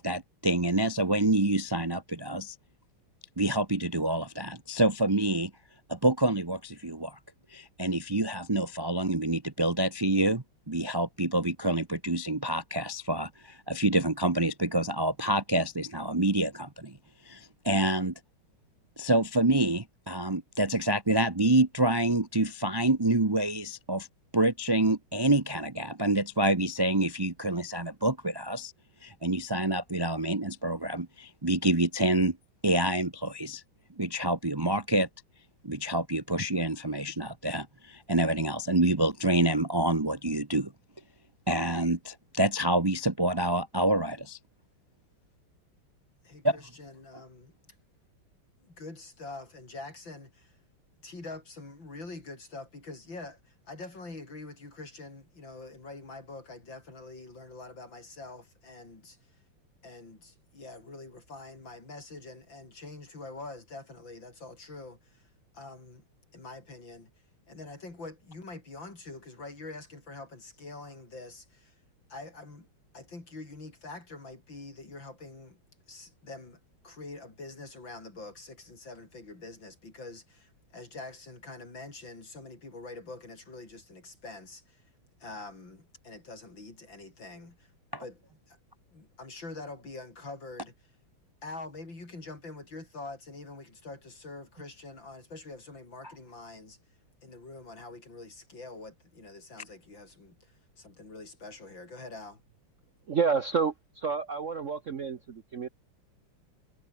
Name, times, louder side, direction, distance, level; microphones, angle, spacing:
voice 1, 0.0-2.5 3.4-5.5 5.9-7.2 7.5-17.0 17.2-18.1 19.0-24.1 24.3-28.7 29.0-32.4 32.6-33.6 34.0-35.1 35.6-40.7 41.5-44.4 46.4-46.6 87.9-88.0, right 1 dB, 20° right, 0.7 m, -27 dB
voice 2, 46.2-47.5 48.6-50.6 51.0-59.2 59.8-66.0 66.3-67.1 67.5-71.8 72.1-72.7 72.9-75.6 75.9-84.8 85.2-87.7 88.0-88.6 88.9-90.7 91.4-96.8 97.2-102.4, left 3 dB, 60° left, 6.7 m, -45 dB
voice 3, 103.1-105.7, right 5 dB, 50° right, 1.1 m, -29 dB
omnidirectional pair, 2.3 m